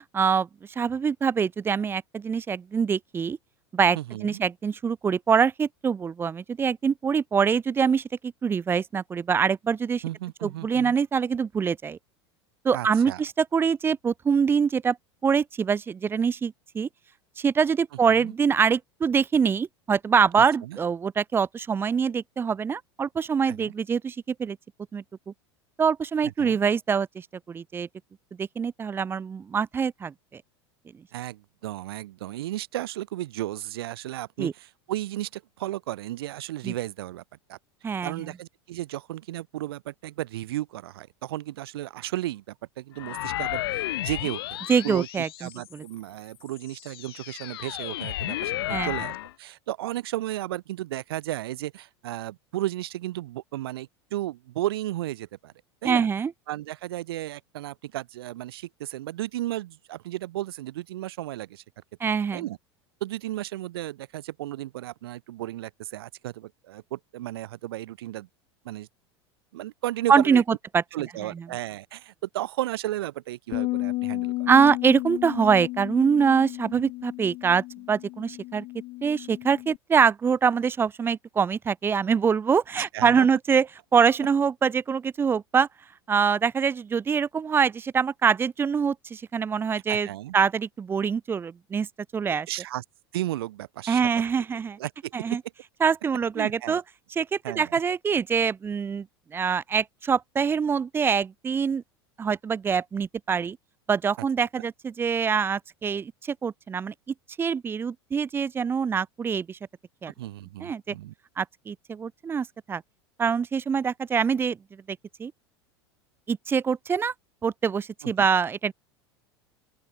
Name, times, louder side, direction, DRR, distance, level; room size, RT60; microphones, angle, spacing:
voice 1, 0.1-0.5 0.8-3.4 3.7-4.0 4.2-10.0 10.4-12.0 12.6-15.0 15.2-16.9 17.4-24.6 24.9-25.0 25.8-27.9 28.4-30.4 34.4-34.5 36.6-36.7 37.8-38.1 44.7-45.8 48.7-48.9 55.8-56.3 62.0-62.4 70.1-70.4 70.7-70.8 74.5-78.6 79.0-83.7 83.9-85.7 86.1-90.1 90.3-91.9 92.1-92.5 93.9-94.8 95.1-95.4 95.8-96.8 97.2-99.1 99.3-101.8 102.2-103.6 103.9-106.9 107.4-109.6 110.0-110.1 110.6-110.9 111.4-112.8 113.2-114.6 114.9-115.3 116.3-117.1 117.4-118.7, right 6 dB, 15° right, 0.5 m, -24 dB
voice 2, 3.9-4.4 10.0-10.9 12.7-13.2 18.1-18.3 20.4-20.8 23.5-23.7 26.2-26.6 31.1-37.2 37.5-37.6 38.0-55.5 55.8-56.1 56.5-61.6 62.3-62.6 63.0-68.3 68.6-68.9 69.5-70.4 70.9-74.3 82.8-83.3 89.9-90.3 92.3-92.8 93.1-94.0 94.8-95.4 96.3-96.8 97.4-97.8 110.2-111.1 118.0-118.3, right 15 dB, 60° right, 1.6 m, -34 dB
sound 1, 43.0-45.9 46.5-49.3, left 15 dB, 60° left, 3.4 m, -33 dB
Bass guitar, 73.5-79.8, left 21 dB, 40° left, 1.4 m, -33 dB
open air
figure-of-eight pair, 80°, 14 cm